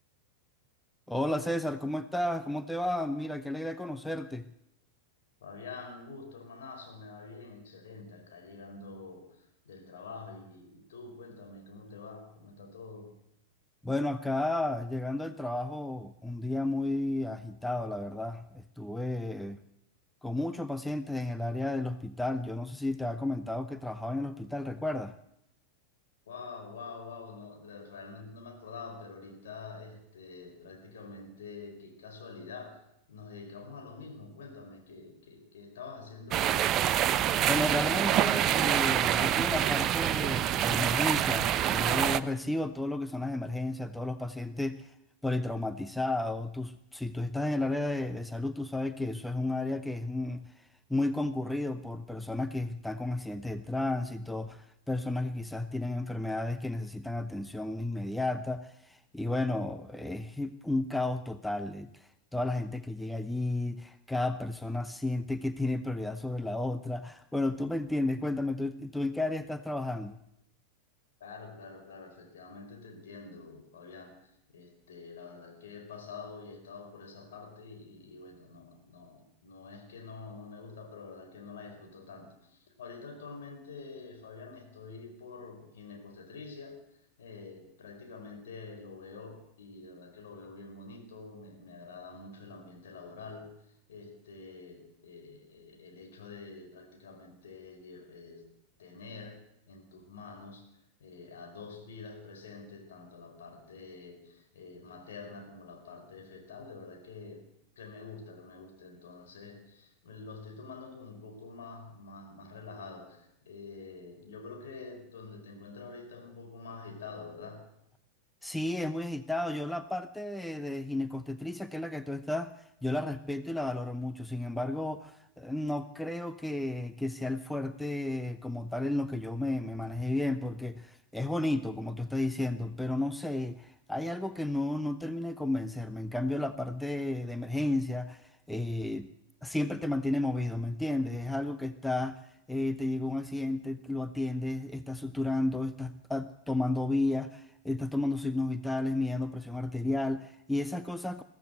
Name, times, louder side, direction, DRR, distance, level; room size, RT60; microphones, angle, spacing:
voice 1, 1.1-4.5 13.8-19.6 20.2-25.1 37.5-44.9 45.2-50.5 50.9-70.2 118.4-122.5 122.8-139.1 139.4-142.2 142.5-151.2, left 2 dB, 5° left, 11 dB, 0.8 m, -32 dB
voice 2, 5.4-13.1 26.3-32.8 33.1-36.7 71.2-98.5 98.8-100.7 101.0-107.5 107.8-117.7, left 4 dB, 60° left, 5 dB, 4.6 m, -47 dB
sound 1, 36.3-42.2, right 11 dB, 30° right, 0.8 m, -26 dB
22.0 x 15.5 x 8.0 m, 0.80 s
figure-of-eight pair, 90°, 0 cm